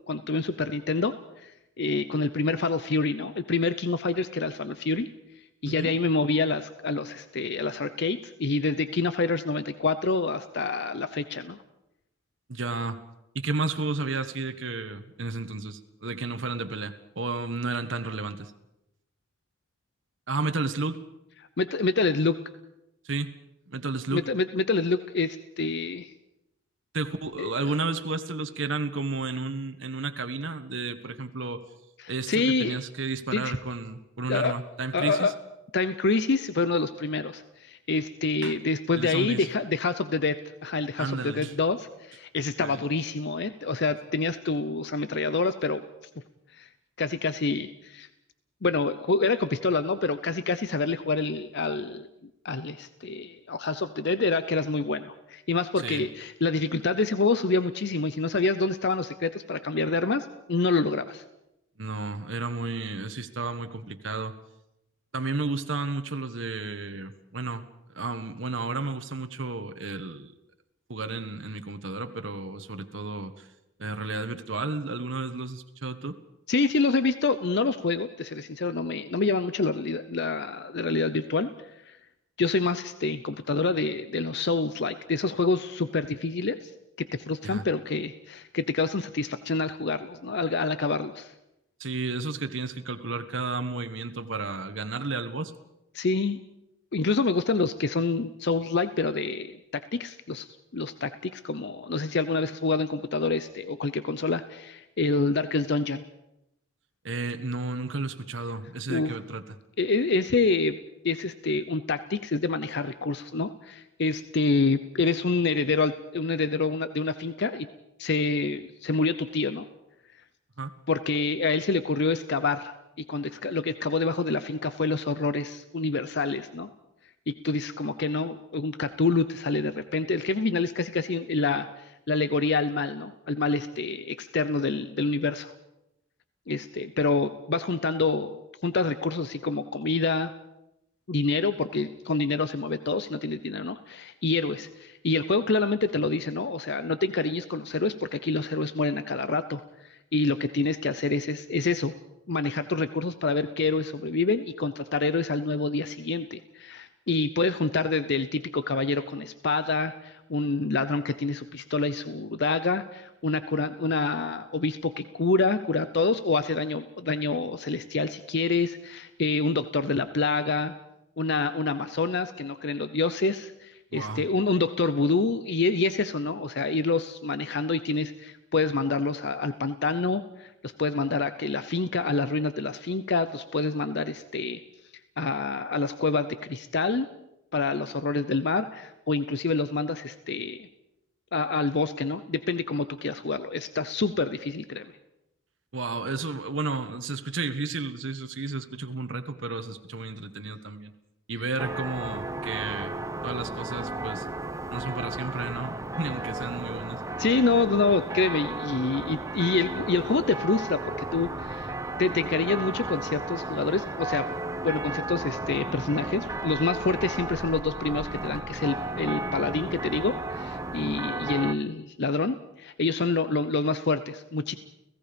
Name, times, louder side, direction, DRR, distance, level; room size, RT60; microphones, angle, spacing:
voice 1, 0.1-5.1 5.6-11.6 21.6-22.4 24.1-26.1 27.4-27.5 32.3-32.8 33.3-33.5 34.3-34.5 34.9-35.3 35.7-45.8 46.6-46.7 47.0-48.1 48.6-52.1 52.4-61.2 76.5-81.5 81.9-82.0 82.4-86.7 87.1-91.3 95.9-96.4 96.9-100.5 100.7-106.0 108.9-109.2 109.8-110.8 111.0-117.7 118.0-119.7 120.9-126.7 127.3-135.5 136.5-140.3 141.1-149.6 150.1-151.9 152.3-170.7 171.2-184.6 185.2-187.1 187.5-190.7 191.3-194.9 207.2-214.3 214.6-224.6, left 3 dB, 60° left, 13 dB, 0.7 m, -27 dB
voice 2, 12.5-13.0 13.3-18.5 20.3-21.0 23.0-23.4 23.7-24.3 26.9-31.6 32.1-35.3 38.4-38.6 39.0-39.5 41.0-41.5 42.6-42.8 55.8-56.0 61.8-64.3 65.1-67.6 67.9-70.3 70.9-73.5 73.8-76.2 87.4-87.6 91.8-95.5 107.0-109.4 120.6-120.7 173.9-174.2 195.7-200.9 201.3-202.9 203.2-204.3 204.7-207.0, right 3 dB, 70° right, 8 dB, 1.3 m, -32 dB
sound 1, 201.6-221.6, right 2 dB, 15° right, 0.8 m, -34 dB
30.0 x 17.0 x 5.2 m, 0.88 s
head